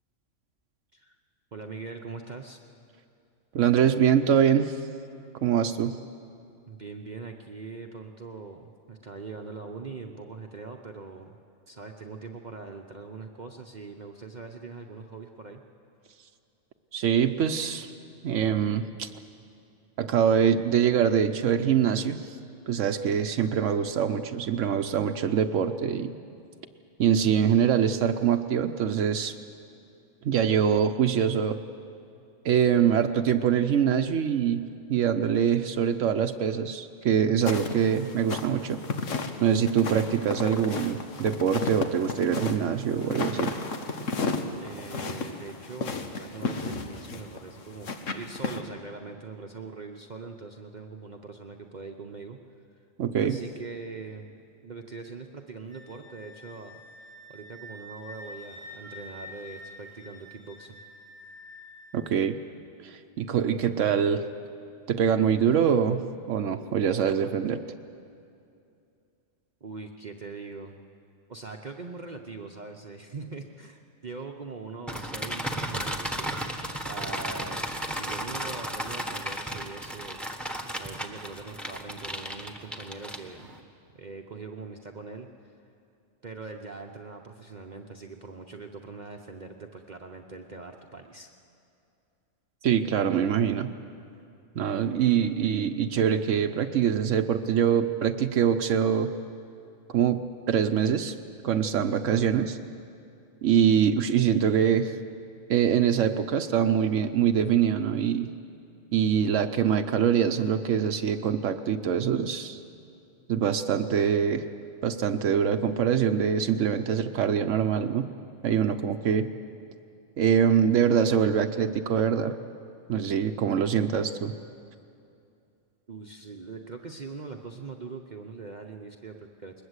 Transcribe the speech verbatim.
Hola Miguel, ¿cómo estás? Hola Andrés, bien, todo bien. ¿Cómo vas tú? Bien, bien, aquí de pronto estaba llegando a la uni un poco ajetreado, pero, sabes, tengo tiempo para entrar en algunas cosas y me gustaría saber si tienes algunos hobbies por ahí. Sí, pues em, acabo de, de llegar de hecho del gimnasio. Pues sabes que siempre me ha gustado mucho, siempre me ha gustado mucho el deporte y, y en sí en general estar como activo. Entonces ya llevo juicioso em, harto tiempo en el gimnasio y, y dándole sobre todo a las pesas, que es algo que me gusta mucho. No sé si tú practicas algún deporte o te gusta ir al gimnasio o algo así. Eh, de hecho, honestamente, el gimnasio me parece como ir solo, o sea, claramente me parece aburrido ir solo, entonces no tengo como una persona que pueda ir conmigo. Ok, Así que lo que estoy haciendo es practicando un deporte. De hecho, a- ahorita como en una hora voy a, a entrenar, eh, estoy practicando kickboxing. ok. ¿Y, co- y qué tal? ¿Te pegan muy duro o, o no? ¿O ya sabes defenderte? Uy, ¿qué te digo? O sea, creo que es muy relativo, ¿sabes? Eh, Llevo como unos seis, siete meses ah, yendo, a- yendo a defenderse y eso. A veces le colocan un sparring con un compañero que he cogido como amistad con él, pero él ya entrenaba profesionalmente, así que por mucho que tú aprendas a defenderte, pues claramente él te va a dar tu paliza. Sí, claro, me imagino. No, y, y, y chévere que practiques ese deporte. Yo practiqué boxeo como tres meses cuando estaba en vacaciones y, ush, y siento que eh, en esa época estaba muy bien, muy definido, ¿no? Y, y la quema de calorías en lo que es así de contacto y todo eso es, es bastante, bastante dura a comparación de simplemente hacer cardio normal, ¿no? Hay uno como que eh, de verdad se vuelve atlético, de verdad. No sé si cómo lo sientas tú. Uy, sí, le- creo que sí, una de las cosas más duras que uno le da al inicio de practicar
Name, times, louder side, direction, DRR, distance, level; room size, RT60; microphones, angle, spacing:
voice 1, 1.5-2.6 6.7-11.3 11.7-15.6 44.6-52.4 52.7-52.8 53.2-54.3 54.6-60.8 69.6-70.8 71.3-83.7 83.9-85.5 86.2-91.3 125.9-129.6, right 4 dB, 40° right, 3 dB, 0.9 m, -42 dB
voice 2, 3.5-4.7 5.4-6.0 16.9-17.9 18.2-19.1 20.0-22.2 22.7-26.1 27.0-29.3 30.2-31.6 32.4-34.6 34.9-38.8 39.4-43.5 53.0-53.4 62.1-62.4 62.8-64.2 64.9-66.0 66.3-67.6 92.6-93.7 94.6-99.1 99.9-100.2 100.5-101.1 101.4-102.6 103.4-104.9 105.5-108.3 108.9-112.6 113.3-114.4 114.8-118.1 118.4-119.3 120.2-122.4 122.9-124.3, right 8 dB, 80° right, 6 dB, 1.1 m, -24 dB
sound 1, 37.5-48.6, left 4 dB, 90° left, 1.6 m, -33 dB
Wind instrument woodwind instrument, 55.7-62.1, left 1 dB, 40° left, 5.4 m, -47 dB
sound 2, 74.9-83.6, right 1 dB, ahead, 1.2 m, -34 dB
20.5 x 20.5 x 8.1 m, 2.6 s
omnidirectional pair, 1.3 m